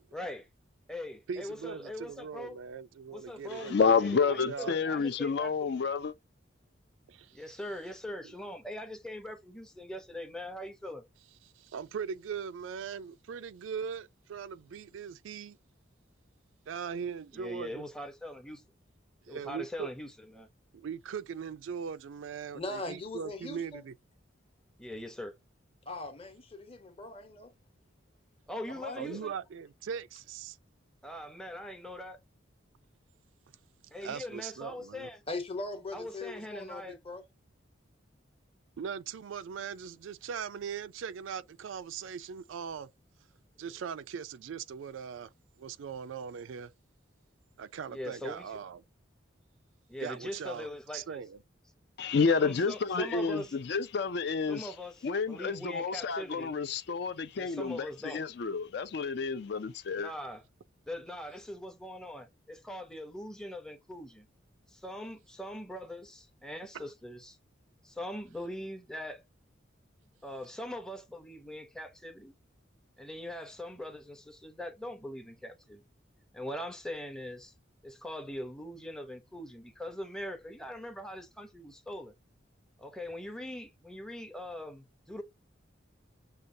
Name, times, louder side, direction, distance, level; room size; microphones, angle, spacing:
voice 1, 0.1-0.5 0.9-2.6 3.1-5.7 7.3-11.0 17.3-18.6 19.3-20.5 24.8-25.3 28.5-29.3 31.0-32.2 33.9-35.2 35.9-37.0 47.9-48.5 49.9-51.2 52.4-53.5 54.5-56.5 57.4-58.2 59.9-60.4 60.9-64.3 64.7-67.4 67.8-69.2 70.2-72.3 73.0-75.8 76.3-77.5 77.8-82.1 82.8-85.2, left 1 dB, 5° left, 0.6 m, -42 dB
voice 2, 1.3-4.7 7.1-7.4 8.2-8.3 11.6-15.6 16.7-17.9 19.2-19.9 20.7-23.9 29.0-30.6 34.0-35.1 38.8-42.9 43.6-45.3 45.6-46.7 47.6-48.8 50.0-50.7 50.9-51.4 66.7-66.8, right 7 dB, 80° right, 0.3 m, -40 dB
voice 3, 3.5-6.1 52.0-54.7 55.0-60.1, left 5 dB, 55° left, 0.4 m, -29 dB
voice 4, 22.5-23.8 25.9-27.5 28.7-29.2 35.3-37.2, left 2 dB, 30° left, 0.8 m, -40 dB
6.4 x 2.3 x 2.6 m
head